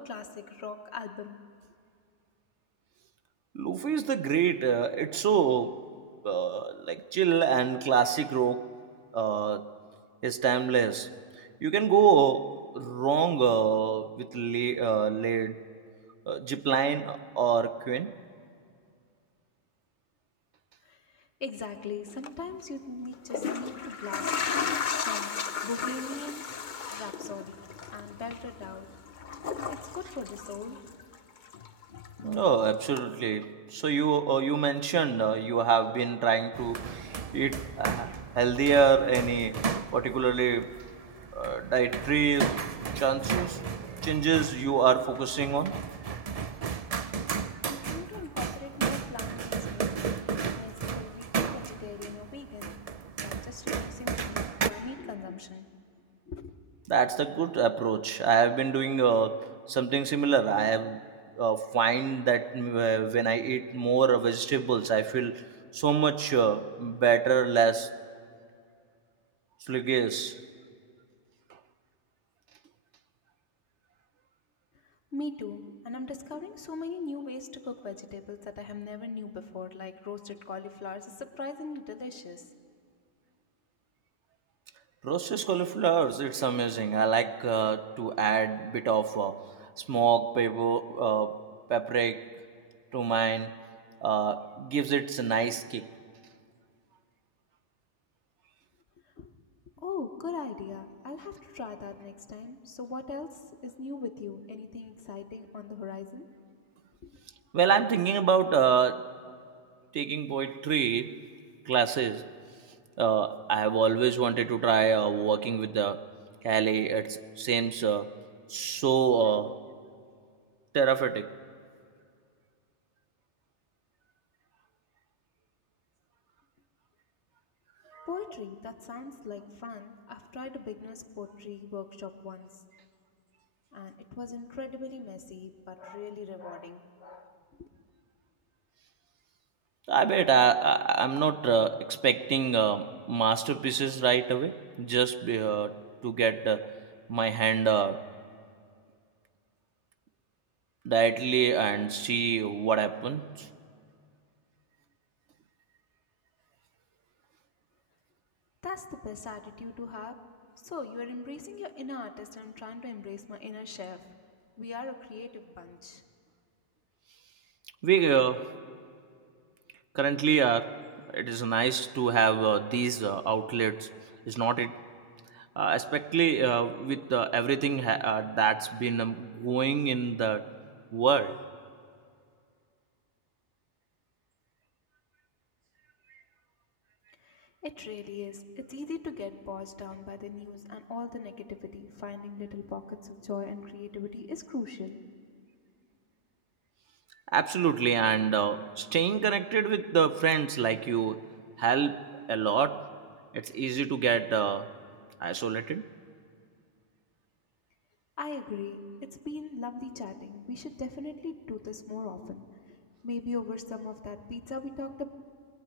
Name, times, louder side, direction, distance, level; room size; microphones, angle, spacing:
voice 1, 0.0-1.4 20.8-24.3 24.9-25.3 25.6-26.5 26.9-27.5 27.9-28.9 29.7-30.8 47.7-50.0 50.3-52.7 53.2-55.7 56.3-56.5 75.1-82.4 99.2-99.3 99.8-106.3 107.0-107.2 128.1-132.5 133.7-137.7 158.6-160.2 160.6-164.1 164.6-166.0 187.2-195.0 208.2-212.4 213.0-215.1, left 4 dB, 65° left, 1.5 m, -40 dB
voice 2, 3.5-5.9 6.2-8.8 9.1-9.7 10.2-11.1 11.4-15.6 16.3-18.1 32.2-40.7 41.3-42.6 42.9-43.6 44.0-45.9 56.9-61.0 61.4-65.4 65.7-68.0 69.7-70.4 85.0-91.4 91.7-92.3 92.9-93.6 94.0-95.9 107.5-109.3 109.9-111.2 111.6-112.3 113.0-116.1 116.4-118.1 118.5-119.6 120.7-121.4 127.9-128.1 139.9-146.8 147.1-148.1 150.8-153.5 167.8-168.6 169.9-173.9 174.3-174.8 175.4-180.4 180.9-181.4 197.3-203.0 203.3-204.7 205.2-205.9, right 7 dB, 75° right, 1.1 m, -26 dB
Omni Ambiental Bathroom, 22.1-22.3 23.1-31.2 31.5-32.5 33.0-33.1, left 6 dB, 45° left, 0.8 m, -35 dB
sound 1, 36.5-54.7, right 6 dB, 40° right, 0.6 m, -34 dB
21.5 x 21.0 x 9.2 m
omnidirectional pair, 1.2 m